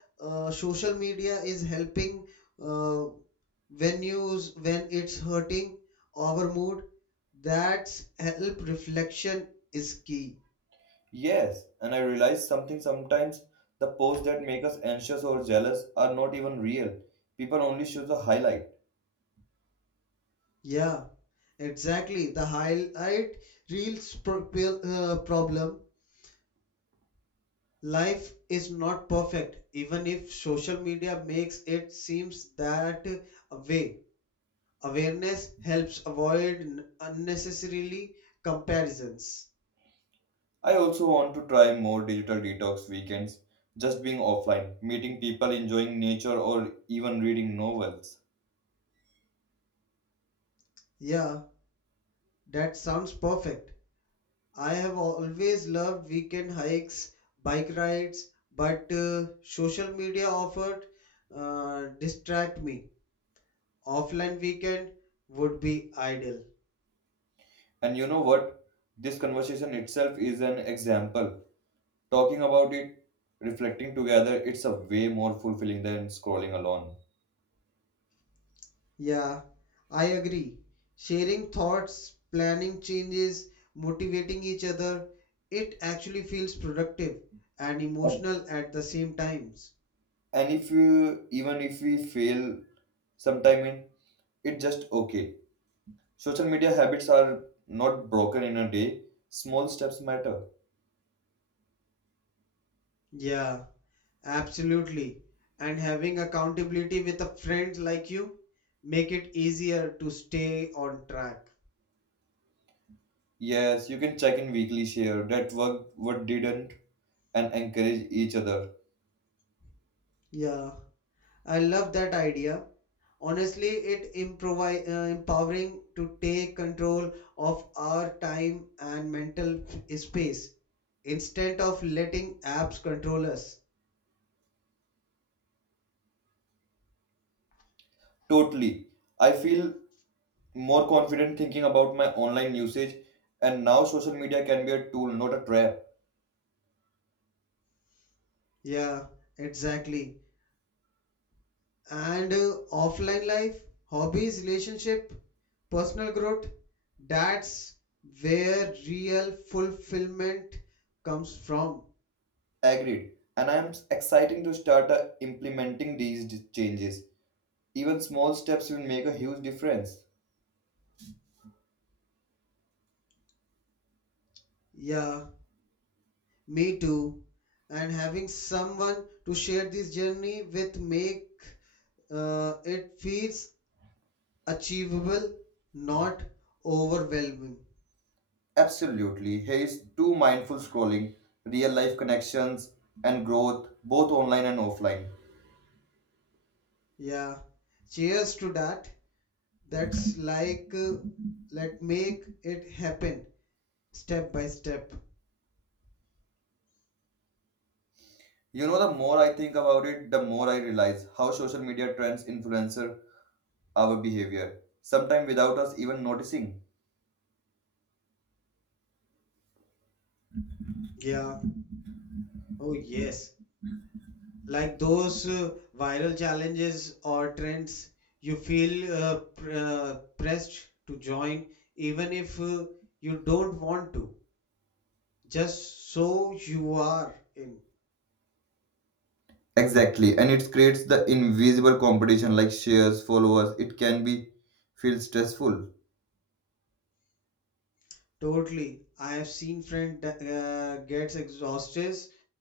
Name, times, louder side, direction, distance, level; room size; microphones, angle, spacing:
voice 1, 0.2-2.2 2.6-3.1 3.7-5.7 6.1-6.8 7.3-9.4 9.7-10.3 20.6-21.0 21.6-23.3 23.7-25.8 27.8-29.4 29.7-33.2 33.5-33.9 34.8-38.1 38.4-39.4 51.0-51.4 52.5-53.6 54.5-57.1 57.4-58.2 58.5-60.8 61.3-62.8 63.9-64.9 65.3-66.4 79.0-79.4 79.9-80.5 81.0-83.4 83.8-85.0 85.5-87.1 87.6-89.7 103.1-103.6 104.2-105.1 105.6-108.3 108.8-111.3 120.3-120.8 121.4-122.6 123.2-127.1 127.4-130.5 131.0-133.5 148.6-149.0 149.4-150.1 151.9-153.5 153.9-155.0 155.7-156.4 157.0-157.7 158.0-160.4 161.0-161.8 174.8-175.3 176.5-177.1 177.7-181.5 182.1-183.5 184.5-185.3 185.7-186.1 186.6-187.6 197.0-197.4 197.9-198.8 199.7-201.0 201.5-202.1 202.4-203.2 204.1-204.8 221.0-221.4 222.6-223.3 224.5-227.9 228.2-231.4 231.8-232.7 233.0-234.1 235.3-237.6 248.2-252.1, left 4 dB, 35° left, 0.5 m, -30 dB
voice 2, 11.1-13.4 13.8-16.9 17.4-18.6 40.6-43.3 43.8-48.1 67.8-68.5 69.0-71.3 72.1-72.9 73.4-76.9 88.0-88.2 90.3-92.6 93.2-93.8 94.4-95.3 96.2-97.4 97.7-99.0 99.3-100.4 113.4-116.7 117.3-118.7 138.3-138.8 139.2-139.7 140.5-142.9 143.4-145.8 162.6-163.1 163.4-167.0 167.8-169.9 171.0-171.1 188.6-191.1 191.5-192.7 193.0-195.1 199.8-200.1 200.5-200.6 200.9-201.3 208.5-212.9 213.8-214.5 214.9-216.5 220.3-220.9 221.4-222.6 222.9-223.1 223.6-223.8 224.4-224.5 239.6-244.2 244.8-245.6, right 4 dB, 50° right, 0.4 m, -26 dB
2.5 x 2.1 x 2.3 m
head